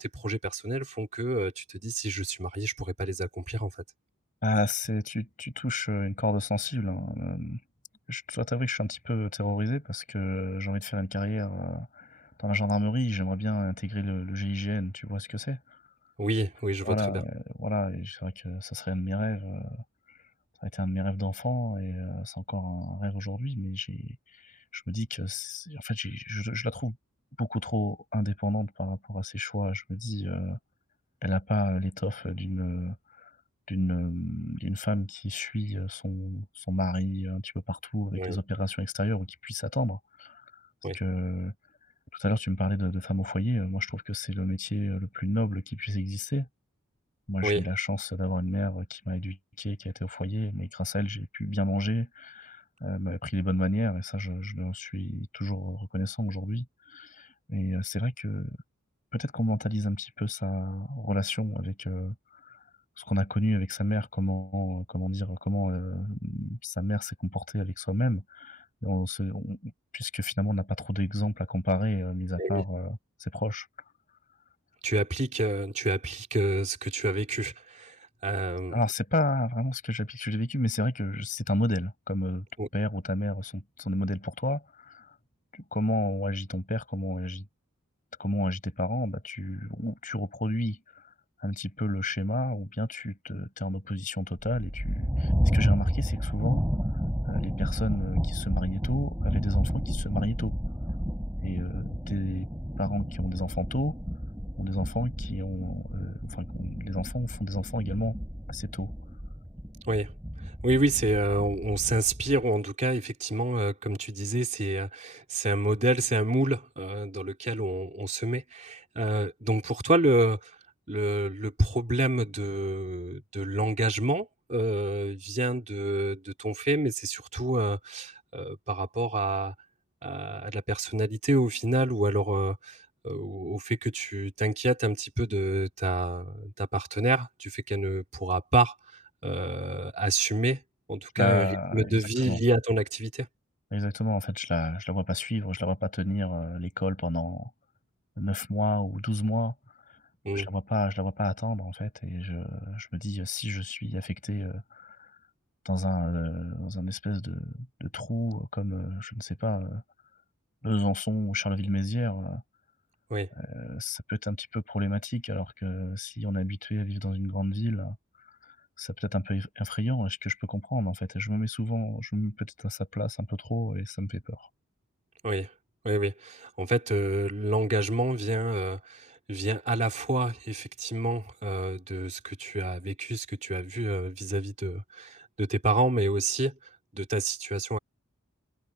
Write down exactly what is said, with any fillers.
tes projets personnels font que, heu, tu te dis: «Si je suis marié, je pourrais pas les accomplir, en fait»? Ah, c'est tu tu touches, heu, une corde sensible, hein, hem, je dois t'avouer que je suis un petit peu terrorisé parce que j'ai envie de faire une carrière, heu, dans la gendarmerie. J'aimerais bien intégrer le le G I G N, tu vois ce que c'est? Oui, oui, je vois très Voilà, bien. heu, voilà et c'est vrai que ça serait un de mes rêves, heu, ça a été un de mes rêves d'enfant et heu, c'est encore un rêve aujourd'hui, mais j'ai je me dis que c'est en fait, j'ai je je la trouve beaucoup trop indépendante par rapport à ses choix. Je me dis, heu, elle a pas l'étoffe d'une, heu, d'une, hem, d'une femme qui suit, heu, son son mari un petit peu partout avec les Oui, opérations extérieures ou qui puisse attendre. Parce oui, que tout à l'heure, tu me parlais de de femme au foyer, heu, moi je trouve que c'est le métier, heu, le plus noble qui puisse exister. Moi, j'ai eu oui, la chance d'avoir une mère, heu, qui m'a éduqué, qui a été au foyer, mais grâce à elle, j'ai pu bien manger. Elle m'avait appris les bonnes manières et ça, je je lui en suis toujours reconnaissant aujourd'hui et heu, c'est vrai que peut-être qu'on mentalise un petit peu sa relation avec, heu, ce qu'on a connu avec sa mère, comment comment dire? Comment, hem, sa mère s'est comportée avec soi-même. Et on se on puisque finalement on n'a pas trop d'exemples à comparer, heu, mis à et oui. part, heu, ses proches. Tu appliques, heu, tu appliques, heu, ce que tu as vécu. Hem, Alors c'est pas vraiment ce que j'applique, ce que j'ai vécu, mais c'est vrai que j c'est un modèle, comme, heu, ton ou père ou ta mère sont sont des modèles pour toi. Tu comment agit ton père, comment agit comment agit tes parents, bah, tu ou tu reproduis un petit peu le schéma ou bien tu te tu es en opposition totale et tu ce que j'ai remarqué, c'est que souvent, heu, les personnes, heu, qui se mariaient tôt avaient des enfants qui se mariaient tôt et heu, des parents qui ont des enfants tôt ont des enfants qui ont, heu, enfin, qui ont les enfants font des enfants également assez tôt. oui. Oui, oui, c'est, heu, on on s'inspire ou en tout cas effectivement, heu, comme tu disais, c'est, heu, c'est un modèle, c'est un moule, heu, dans lequel on on se met. Heu, donc pour toi le le le problème de de l'engagement, heu, vient de de ton fait, mais c'est surtout, heu heu, par rapport à à la personnalité au final ou alors, heu heu, au au fait que tu t'inquiètes un petit peu de ta ta partenaire, du fait qu'elle ne pourra pas, heu, assumer, en tout cas, un Bah, rythme de vie exactement, lié à ton activité? exactement. En fait, je la je la vois pas suivre, je la vois pas tenir, heu, l'école pendant neuf mois ou douze mois. Je Mmh, la vois pas je la vois pas attendre, en fait et je je me dis, heu, si je suis affecté, heu, dans un, heu, dans un espèce de de trou, heu, comme, heu, je ne sais pas, heu, Besançon ou Charleville-Mézières, heu oui, heu, ça peut être un petit peu problématique alors que si on est habitué à vivre dans une grande ville, ça peut être un peu eff effrayant, ce que je peux comprendre, en fait et je me mets souvent je me mets peut-être à sa place un peu trop et ça me fait peur. oui, oui, oui. En fait, heu, l'engagement vient, heu, vient à la fois effectivement, heu, de ce que tu as vécu, ce que tu as vu, heu, vis-à-vis de de tes parents, mais aussi de ta situation.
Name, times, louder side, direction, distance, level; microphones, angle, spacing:
voice 1, 0.0-3.8 16.2-17.2 38.2-38.4 40.8-41.0 47.4-47.6 72.4-72.6 74.8-78.0 78.2-78.7 82.6-82.7 109.9-110.1 110.4-120.5 120.9-129.5 130.0-140.6 140.9-143.3 150.2-150.5 163.1-163.3 175.2-175.5 175.8-186.5 186.9-187.8, right 1 dB, 35° right, 3.3 m, -28 dB
voice 2, 4.4-7.6 8.1-15.8 16.8-19.8 20.6-27.0 27.4-30.6 31.2-33.3 33.7-40.4 40.9-41.5 42.1-46.5 47.3-58.6 59.1-62.6 63.0-73.7 78.7-82.4 82.7-85.1 85.5-87.5 88.2-90.8 91.4-96.6 97.3-100.5 101.4-102.5 102.8-104.0 104.6-108.2 108.5-108.9 141.2-142.4 143.7-147.5 148.2-149.5 150.3-155.1 155.6-159.8 160.6-162.4 163.4-168.0 168.4-174.5, left 1 dB, 35° left, 7.2 m, -31 dB
sound 1, 94.4-112.4, equal, 10° right, 4.7 m, -31 dB
head